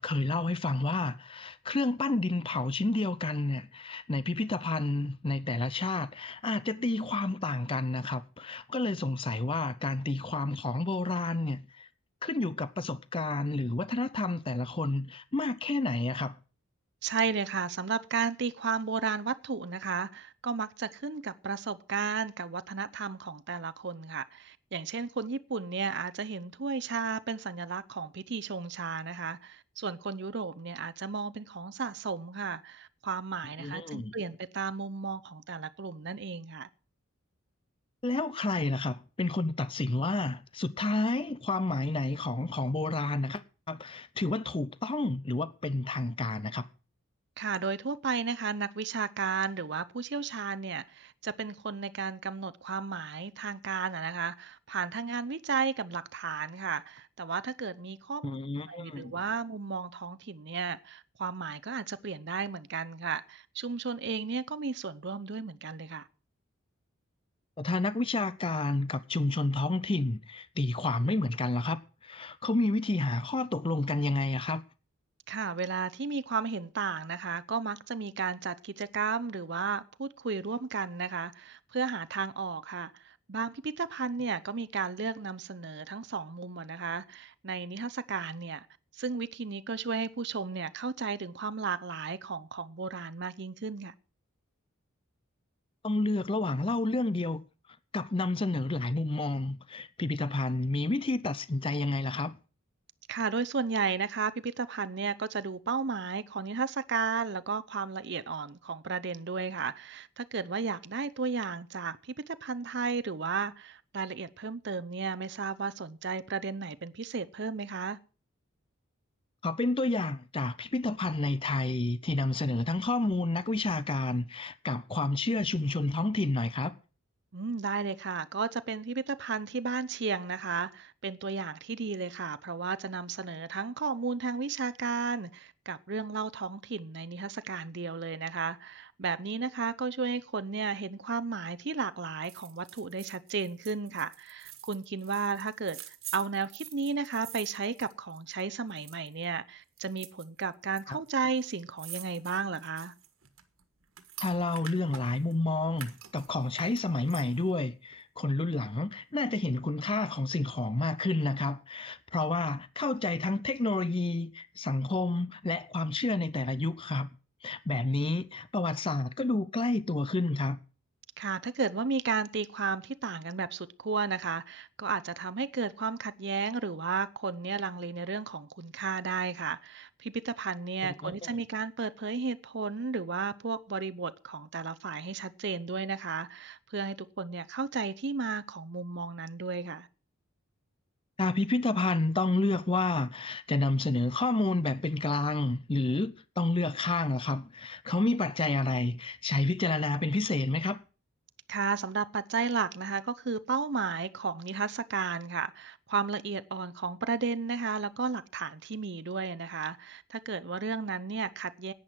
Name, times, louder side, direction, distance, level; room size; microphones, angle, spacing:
voice 1, 0.0-11.9 12.2-16.4 33.6-34.1 38.0-46.7 58.2-59.1 67.6-74.6 95.8-97.4 97.9-102.3 119.4-126.7 150.9-151.0 154.2-167.1 167.4-170.6 181.0-181.1 191.2-200.8, left 2 dB, 25° left, 0.5 m, -30 dB
voice 2, 17.0-36.7 47.4-58.4 58.7-66.1 75.3-88.7 89.0-93.9 103.1-118.0 127.3-152.9 171.2-189.9 201.5-211.7, right 5 dB, 55° right, 0.7 m, -33 dB
sound 1, 142.2-148.4 148.7-149.2 149.8-150.8 151.1-151.2 151.4-155.4 155.7-157.5 157.9-158.0, right 11 dB, 75° right, 1.6 m, -46 dB
10.5 x 9.8 x 7.5 m
head